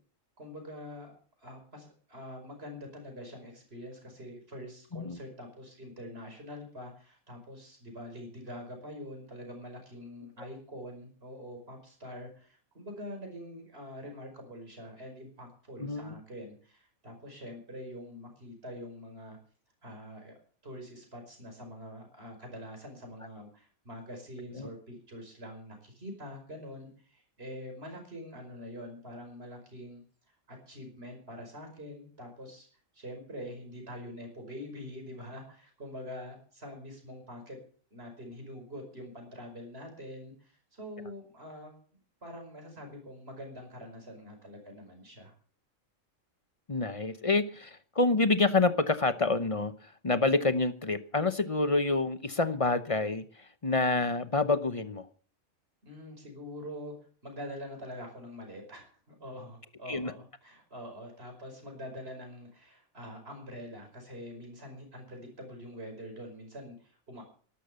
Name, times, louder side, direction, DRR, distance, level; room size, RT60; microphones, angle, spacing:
voice 1, 0.4-1.1 1.4-19.4 19.8-20.3 20.6-30.0 30.5-32.7 32.9-37.6 37.9-41.7 42.2-45.3 55.8-56.9 57.2-67.2, equal, 45° right, 3 dB, 5.6 m, -45 dB
voice 2, 15.8-16.1 24.6-24.7 46.7-49.7 50.0-53.2 53.6-55.1 59.9-60.1, left 3 dB, 30° left, 12 dB, 0.8 m, -27 dB
12.5 x 12.0 x 6.8 m, 0.44 s
omnidirectional pair, 1.4 m